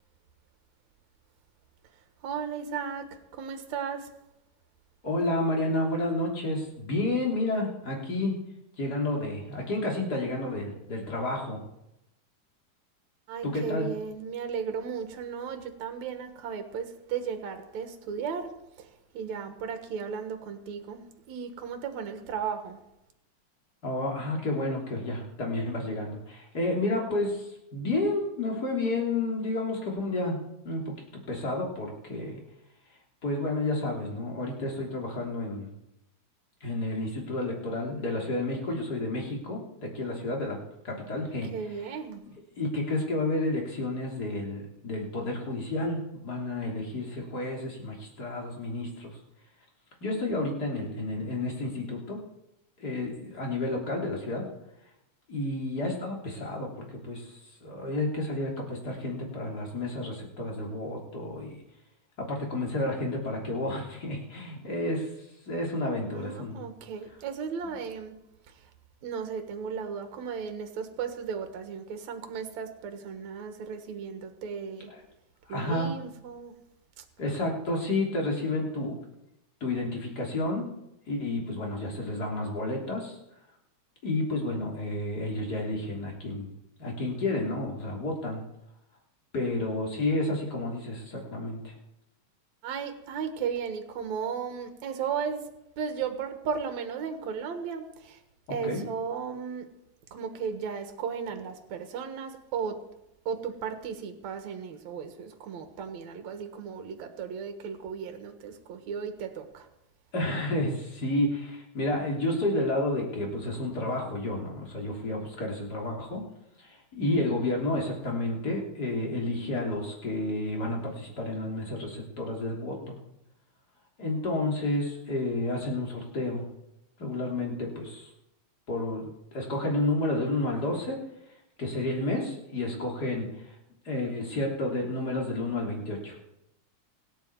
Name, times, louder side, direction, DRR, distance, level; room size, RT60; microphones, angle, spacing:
voice 1, 2.2-4.1 13.3-18.5 18.8-22.8 41.5-42.2 66.1-68.2 68.5-68.7 69.0-74.9 75.5-76.6 77.0-77.1 92.6-95.4 95.8-98.2 98.5-99.7 100.1-102.8 103.3-109.7, right 6 dB, 70° right, 7 dB, 2.7 m, -35 dB
voice 2, 5.0-8.4 8.8-11.6 13.4-13.9 23.8-30.4 30.6-32.4 33.2-35.7 36.6-40.6 40.8-41.5 42.6-49.2 50.0-52.2 52.8-54.4 55.3-56.7 57.0-61.6 62.2-66.6 67.6-67.7 75.5-75.9 77.2-79.0 79.6-80.7 81.1-83.2 84.0-86.5 86.8-88.4 89.3-91.7 98.6-98.8 110.1-116.2 116.6-122.9 124.0-126.4 127.0-128.1 128.7-129.0 129.3-131.0 131.6-133.6 133.8-136.2, left 2 dB, 30° left, -1 dB, 3.4 m, -31 dB
25.0 x 10.0 x 4.6 m, 0.88 s
omnidirectional pair, 3.5 m